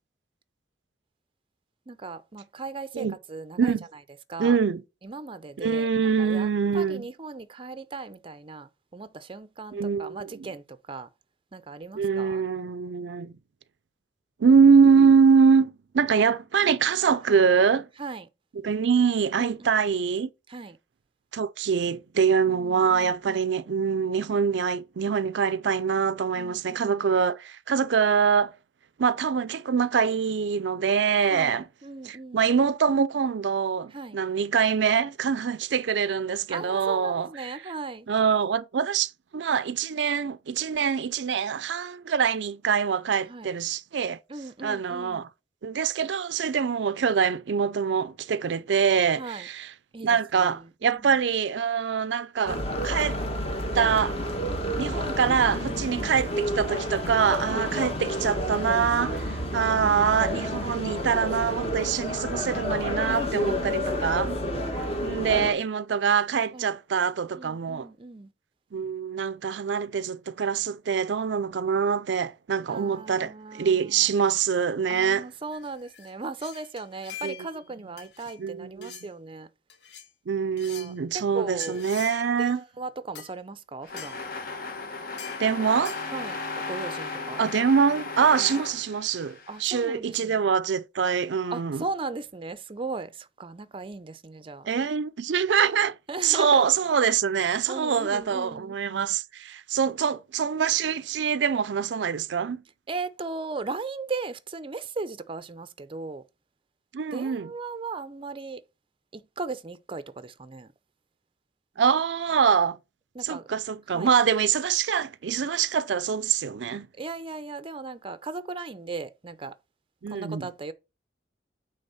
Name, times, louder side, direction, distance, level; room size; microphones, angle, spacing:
voice 1, 1.9-3.8 4.3-4.6 5.0-5.9 6.2-6.5 6.7-11.1 11.5-12.4 17.3-17.4 18.0-18.3 19.4-19.9 20.5-20.8 22.5-23.4 26.3-27.0 31.3-32.6 33.9-34.2 36.5-38.1 43.3-43.5 44.3-45.2 49.2-49.5 49.9-51.2 55.9-56.1 57.4-58.0 63.5-65.3 66.5-66.7 67.3-68.3 72.7-74.1 74.9-79.5 80.7-81.8 82.4-84.2 86.1-86.4 86.7-87.5 88.4-88.5 89.5-90.4 91.5-94.7 96.1-96.6 97.7-98.8 102.9-106.2 107.1-108.6 109.1-110.7 113.2-113.4 113.9-114.1 117.0-119.5 120.1-120.7, right 3 dB, 30° right, 0.5 m, -37 dB
voice 2, 4.4-4.8 5.6-7.1 9.7-10.5 12.0-13.3 14.4-17.9 18.5-20.3 21.3-28.5 29.0-31.7 32.0-37.7 38.1-44.2 44.6-45.3 45.6-49.7 50.0-53.2 53.7-54.2 54.8-64.4 65.0-67.9 68.7-75.3 77.2-77.4 78.4-79.0 80.3-82.6 85.4-86.0 87.4-91.8 94.7-95.9 96.2-102.6 106.9-107.5 111.8-112.8 113.2-116.9 120.0-120.5, right 6 dB, 80° right, 0.4 m, -24 dB
sound 1, 52.5-65.5, equal, 35° left, 1.4 m, -30 dB
sound 2, 75.5-77.6 78.0-78.4 78.8-79.1 79.7-80.1 80.6-80.9 81.6-82.4 83.1-83.3 84.0-84.3 85.2-85.5 85.8-86.1, left 9 dB, 70° left, 1.1 m, -43 dB
sound 3, 83.8-89.6, left 3 dB, 55° left, 1.8 m, -35 dB
8.9 x 3.4 x 5.6 m
head